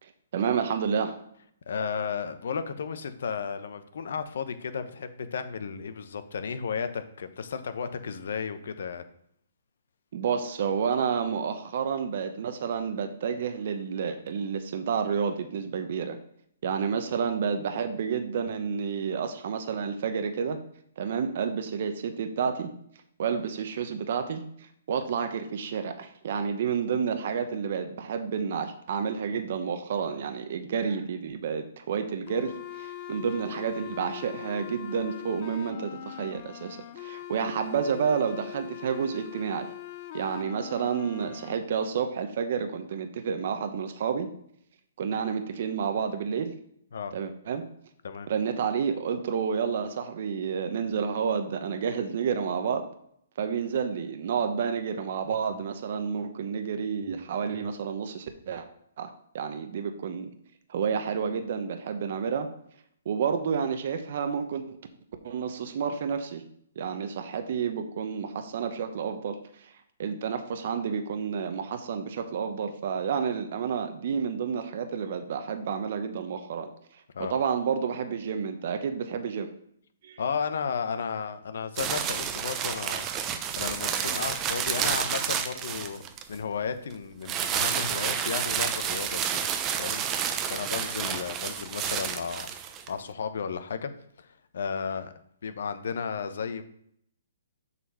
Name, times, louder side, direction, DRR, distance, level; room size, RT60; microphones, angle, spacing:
voice 1, 0.0-1.2 10.1-16.2 16.6-20.6 21.0-22.7 23.2-39.7 40.1-44.3 45.0-46.5 47.1-47.6 48.3-52.9 53.4-58.7 59.0-60.3 60.7-62.5 63.0-64.8 65.2-66.4 66.8-69.7 70.0-76.7 76.9-77.0 77.3-79.5 80.0-80.2, right 6 dB, 55° right, 7 dB, 0.9 m, -30 dB
voice 2, 1.7-9.0 46.9-47.1 48.0-48.3 77.1-77.3 80.2-83.1 83.6-89.4 89.8-92.5 92.9-93.9 94.2-94.3 94.5-95.1 95.4-96.6, left 6 dB, 65° left, 10 dB, 0.9 m, -33 dB
sound 1, 32.3-41.5, left 12 dB, 35° left, 0.6 m, -42 dB
sound 2, 81.8-86.3 87.2-92.9, right 8 dB, 25° right, 0.7 m, -30 dB
7.3 x 4.3 x 5.6 m, 0.69 s
hypercardioid pair, 140°, 0 cm